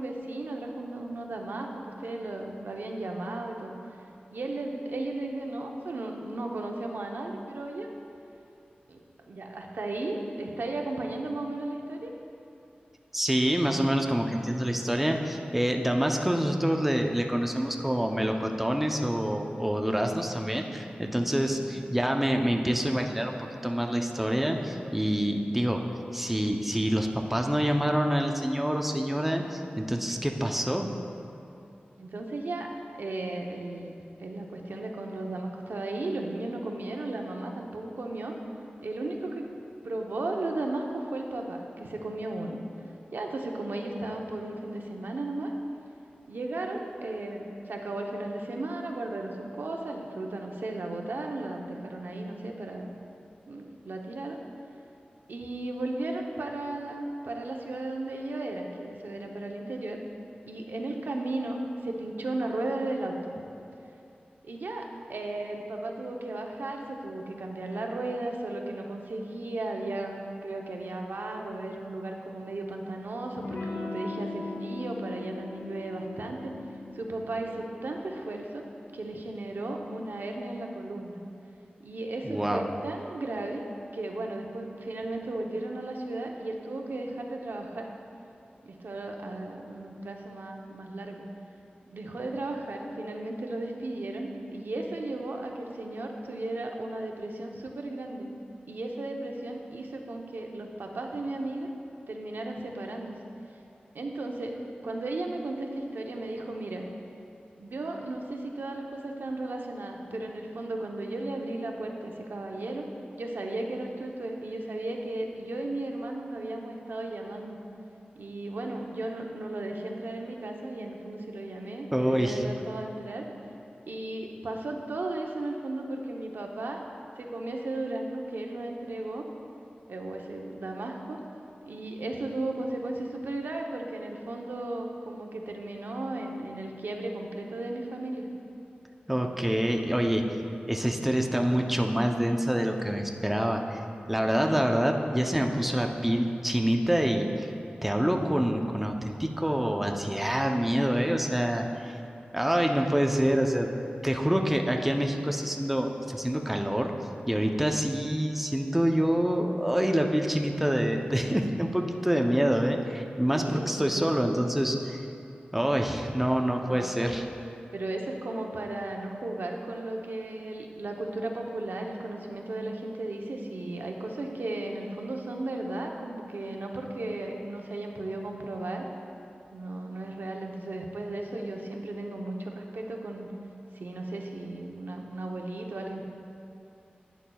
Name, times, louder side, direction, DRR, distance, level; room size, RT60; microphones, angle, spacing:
voice 1, 0.0-3.7 4.3-7.9 8.9-12.1 21.4-21.7 25.2-25.5 32.0-32.7 33.0-33.9 34.2-38.3 38.8-39.5 39.8-42.6 43.1-45.5 46.3-52.9 53.5-54.4 55.3-60.0 60.5-63.3 64.4-70.1 70.4-76.5 76.9-78.7 78.9-81.2 81.8-83.6 83.9-87.9 88.6-91.2 91.8-98.3 98.7-101.7 102.1-103.2 103.9-104.6 104.8-106.8 107.6-112.8 113.2-117.6 118.1-123.3 123.9-126.8 127.2-129.3 129.9-131.2 131.6-138.3 163.3-164.0 166.6-166.9 167.7-178.9 179.5-183.3 183.7-186.0, right 2 dB, 85° right, 2 dB, 0.7 m, -35 dB
voice 2, 13.1-25.8 26.1-30.9 82.2-82.6 121.9-122.5 139.1-140.2 140.7-143.8 144.1-147.5 147.8-152.0 152.3-153.7 154.0-156.9 157.3-165.0 165.5-167.2, equal, 5° right, 2 dB, 0.6 m, -26 dB
Electric guitar / Strum, 73.4-78.7, left 3 dB, 85° left, 1.2 m, -39 dB
11.0 x 9.2 x 2.3 m, 2.7 s
wide cardioid pair, 70°, 3 cm